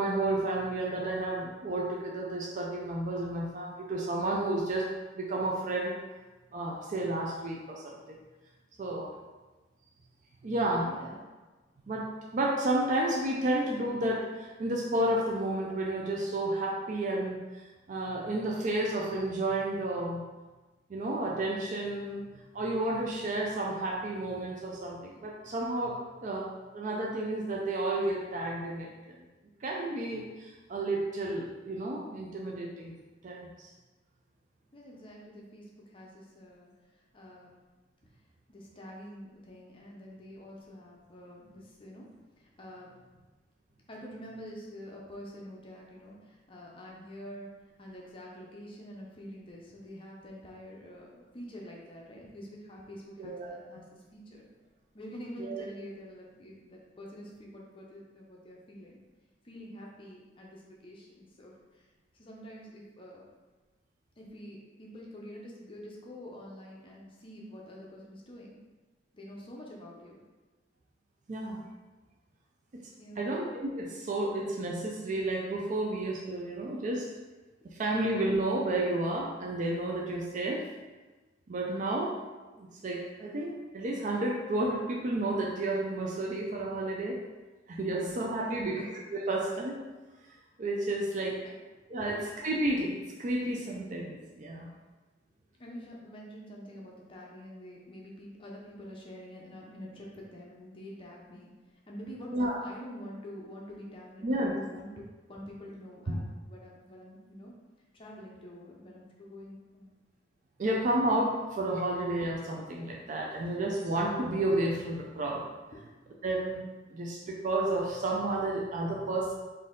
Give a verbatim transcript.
my whole family and that I have altogether this thirty members in my family to someone who's just become a friend, uh, say last week or something. So yeah, but but sometimes we tend to do that in the spur of the moment when you're just so happy and uh, in the phase of enjoying the you know attention, or you want to share some happy moments or something. But somehow uh, another thing is that they all get tagged in it. It can be a little you know intimidating at times. Yes, exactly. The Facebook has this uh, uh, this tagging thing, and then they also have uh, this, you know, uh, I could remember this uh, a person who tagged, you know, uh, I'm here and the exact location and I'm feeling this. So they have the entire uh, feature like that, right? Facebook ha- Facebook has that has this feature where you can even tell you that that, you- that person is fe- what what they, what they are feeling, feeling happy at this location. So so sometimes if uh, if we people could, you know, just go, just go online and see what the other person is doing, they know so much about you. Yeah. It's, I Yeah. don't think it's so it's necessary. Like before, we used to, you know, just the family will know where you are and they know that you're safe. But now it's like I think at least one hundred, two hundred people know that you're in Missouri for a holiday and you're so happy because it's the first time, which is like yeah, it's creepy. It's creepy sometimes. Yeah. And you sh- mentioned something about the tagging, and they maybe peop other people are sharing it, and I'm in a trip with them, and they tag me. And maybe what if Yeah. I don't want to want to be tagged, and I don't Yes. want to want people to know I'm when I'm when I'm you know traveling to when I'm to going. You come out for a holiday or something like that and you just want to be away from the crowd, but then just because of some other other person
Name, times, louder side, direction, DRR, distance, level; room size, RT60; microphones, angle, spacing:
voice 1, 0.0-4.9 5.2-5.9 6.5-8.2 8.8-9.1 10.4-10.9 11.9-20.2 20.9-29.2 29.6-32.9 33.2-33.5 53.2-53.6 55.4-55.7 71.3-71.6 73.2-77.1 77.6-80.6 81.5-82.2 82.6-87.2 87.7-89.8 90.6-91.4 91.9-94.7 102.3-102.7 104.2-104.5 106.1-106.2 110.6-115.4 116.2-116.6 116.9-119.3, right 1 dB, 45° right, -2 dB, 0.4 m, -31 dB
voice 2, 10.8-11.2 34.7-36.7 37.1-37.5 38.5-42.9 43.9-47.5 47.8-53.8 54.1-54.5 54.9-59.0 59.4-61.8 62.1-63.3 64.2-68.5 69.1-70.2 73.0-73.3 88.0-88.1 88.4-88.8 92.0-92.1 95.6-101.5 101.9-107.5 107.9-109.9 115.7-115.8, equal, 30° left, -3 dB, 0.6 m, -47 dB
4.1 x 2.7 x 3.7 m, 1.2 s
head